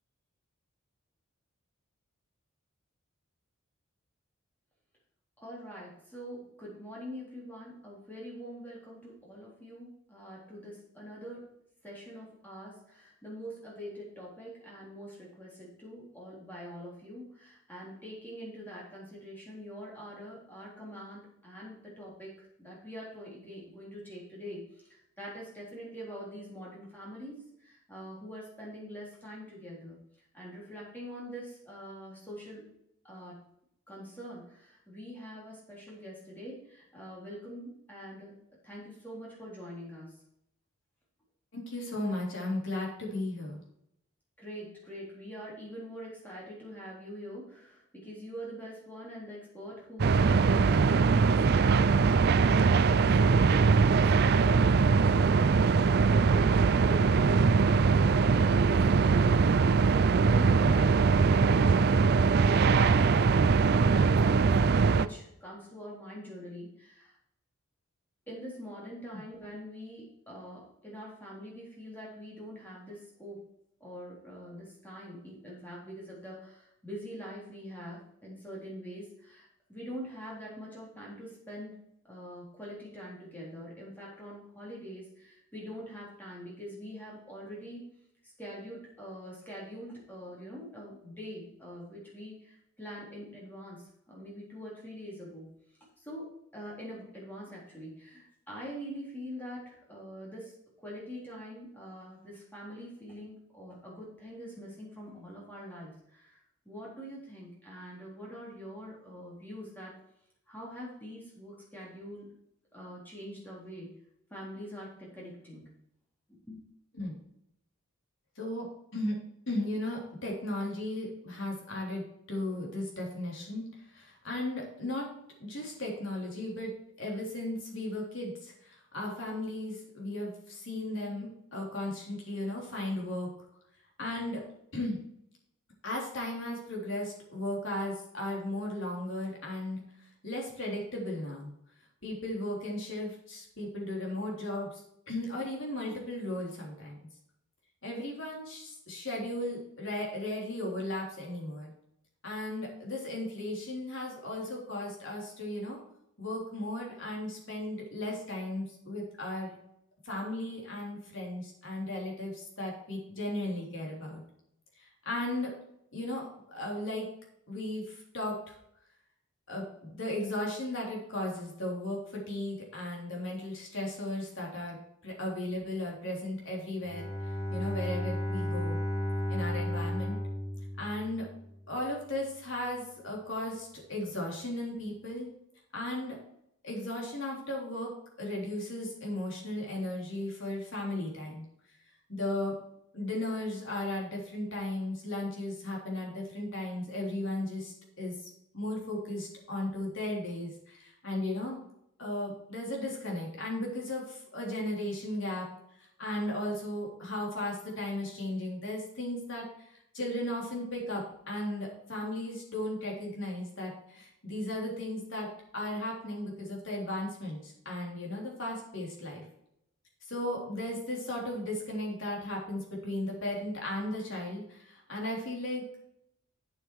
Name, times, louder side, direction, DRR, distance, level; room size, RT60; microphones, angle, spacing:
voice 1, 5.4-11.5 11.8-30.0 30.3-32.7 33.0-33.4 33.9-38.4 38.6-40.2 44.4-55.5 55.8-59.6 59.9-60.9 61.3-62.2 62.7-67.1 68.3-73.4 73.8-87.8 88.2-95.5 96.0-110.0 110.5-112.3 112.7-113.9 114.3-115.8 116.3-116.6, equal, 10° left, -4 dB, 3.7 m, -44 dB
voice 2, 41.5-43.6 69.1-69.2 117.0-117.2 118.4-118.7 118.9-119.1 119.5-123.6 123.9-125.1 125.4-126.7 127.0-133.3 134.0-134.4 134.7-135.0 135.8-139.8 140.2-141.5 142.0-144.8 145.1-147.0 147.8-151.7 152.2-155.8 156.2-159.6 160.0-164.2 164.8-165.5 165.9-167.1 167.5-168.5 169.5-174.8 175.0-178.8 179.3-180.2 180.8-181.3 181.7-185.3 185.7-186.2 186.6-191.4 192.1-192.6 192.9-198.3 198.5-201.6 202.0-205.5 205.8-219.2 220.1-225.6, left 1 dB, 60° left, -2 dB, 3.5 m, -36 dB
sound 1, 50.0-65.1, right 4 dB, 50° right, 0.4 m, -22 dB
Bowed string instrument, 176.8-181.6, equal, 25° left, 3.4 m, -34 dB
8.7 x 7.9 x 4.7 m, 0.76 s
head